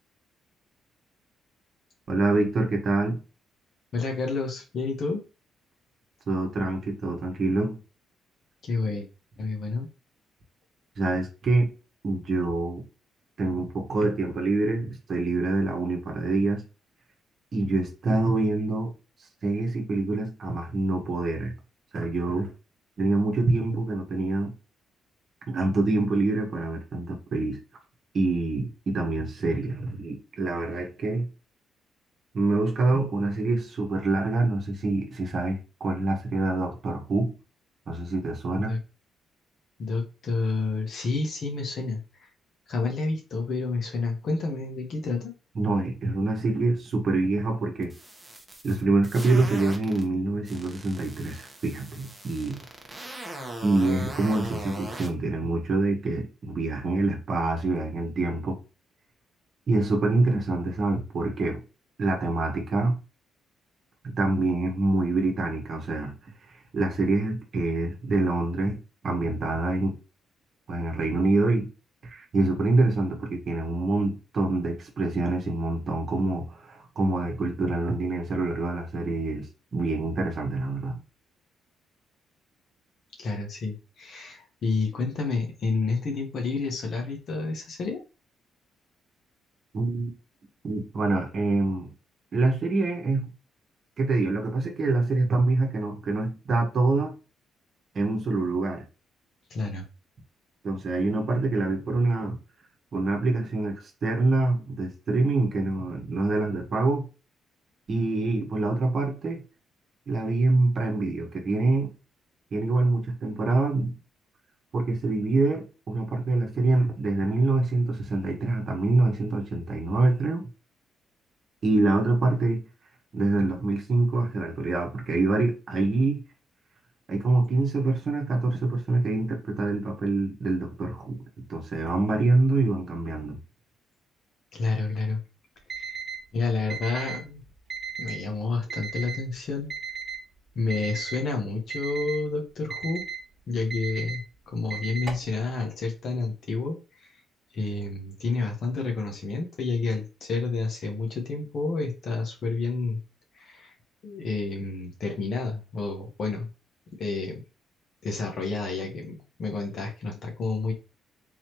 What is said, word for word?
Hola Víctor, ¿qué tal? Hola Carlos, ¿bien y tú? Todo tranqui, todo tranquilo. Qué bueno, qué bueno. Sabes que yo tengo un poco de tiempo libre, estoy libre de la uni un par de días y yo he estado viendo series y películas a más no poder. O sea, yo tenía mucho tiempo que no tenía tanto tiempo libre para ver tantas pelis y, y también series. Y la verdad es que me he buscado una serie súper larga, no sé si, si sabes cuál es la serie de Doctor Who, no sé si te suena. Doc- Doctor... Sí, sí, me suena. Jamás la he visto, pero me suena. Cuéntame, ¿de qué trata? No, es es una serie súper vieja porque los primeros capítulos salieron en mil novecientos sesenta y tres, fíjate. Y, y es como de ciencia ficción, tiene mucho de que viajan en el espacio, viajan en el tiempo. Y es súper interesante, ¿sabes? Porque la temática también es muy británica, o sea, la serie es, es de Londres, ambientada en, pues, en el Reino Unido y, y es súper interesante porque tiene un montón de expresiones y un montón como, como de cultura londinense a lo largo de la serie y es bien interesante, la verdad. Claro, sí. Y cuéntame, ¿en este tiempo libre solo has visto esa serie? Mm, mm, Bueno, em, la serie es, ¿qué te digo? Lo que pasa es que la serie es tan vieja que no, que no está toda en un solo lugar. Claro. Entonces hay una parte que la vi por una, por una aplicación externa de streaming que no, no es de las de pago. Y por la otra parte la vi en Prime Video, que tiene, tiene igual muchas temporadas, porque se divide una parte de la serie en- desde mil novecientos sesenta y tres hasta mil novecientos ochenta y nueve, creo. Y la otra parte desde el dos mil cinco hasta la actualidad, porque hay varios, hay, hay como quince personas, catorce personas que han interpretado el papel del Doctor Who. Entonces van variando y van cambiando. Claro, claro. Mira, la verdad me llamó bastante la atención. Me suena mucho Doctor Who, ya que, como bien mencionada, al ser tan antiguo, eh, tiene bastante reconocimiento, ya que al ser de hace mucho tiempo está súper bien eh, terminada, o bueno, eh, desarrollada, ya que me comentabas que no está como muy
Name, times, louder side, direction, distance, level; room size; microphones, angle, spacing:
voice 1, 2.1-3.2 6.3-7.8 11.0-11.7 12.0-12.8 13.4-16.6 17.5-18.9 19.4-21.5 21.9-22.5 23.0-24.5 25.5-27.6 28.1-31.3 32.3-37.3 37.9-38.8 45.5-47.9 48.6-52.6 53.6-58.6 59.7-61.6 62.0-63.0 64.0-66.2 66.7-70.0 70.7-71.7 72.0-81.0 89.7-90.1 90.6-91.9 92.3-93.3 94.0-97.1 97.9-98.8 100.6-102.4 102.9-107.0 107.9-109.4 110.1-111.9 112.5-114.0 114.7-120.5 121.6-122.6 123.1-126.2 127.1-133.4, right 2 dB, 50° right, 1.1 m, -25 dB
voice 2, 3.9-5.2 8.6-9.1 9.4-9.9 38.6-38.8 39.8-42.3 42.7-45.3 83.2-88.0 99.5-99.9 134.5-135.2 135.7-136.0 136.3-137.4 138.0-139.7 140.5-143.0 143.5-146.8 147.5-153.0 153.3-153.7 154.0-156.5 157.0-157.4 158.0-160.7, left 3 dB, 60° left, 1.3 m, -29 dB
sound 1, 47.8-50.0 50.4-55.1, right 1 dB, 10° right, 1.1 m, -40 dB
Alarm, 135.7-136.2 136.7-137.2 137.7-138.2 138.7-139.2 139.7-140.2 140.7-141.2 141.7-142.2 142.7-143.2 143.7-144.2 144.7-145.3, right 6 dB, 35° right, 1.6 m, -34 dB
3.9 x 3.2 x 3.0 m
cardioid pair, 90°, 0 cm